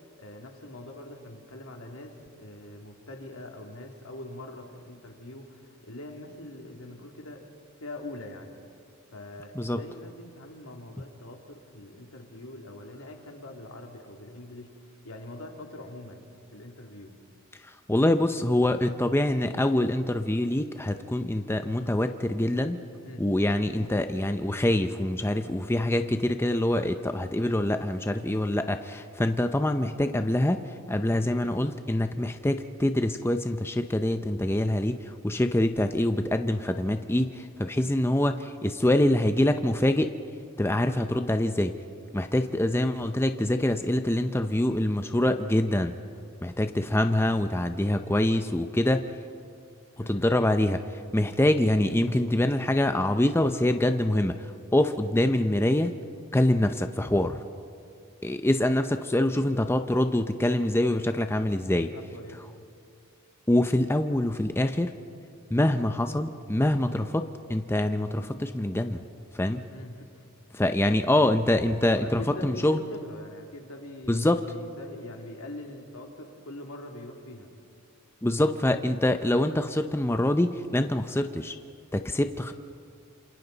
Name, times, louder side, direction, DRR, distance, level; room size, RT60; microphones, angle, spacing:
voice 1, 0.2-7.5 7.8-8.5 9.1-16.2 16.5-17.2 23.0-23.3 50.0-50.3 61.6-62.6 69.7-70.2 71.9-77.5, left 1 dB, 80° left, 2 dB, 2.6 m, -43 dB
voice 2, 17.9-22.8 23.2-40.1 40.6-41.7 42.1-45.9 46.4-49.0 50.0-50.8 51.1-56.0 56.3-57.4 58.2-61.9 63.5-64.9 65.5-69.0 69.3-69.7 70.5-72.8 74.1-74.4 78.2-81.6 81.9-82.5, left 1 dB, 10° left, 8 dB, 0.6 m, -25 dB
28.0 x 28.0 x 4.0 m, 2.3 s
head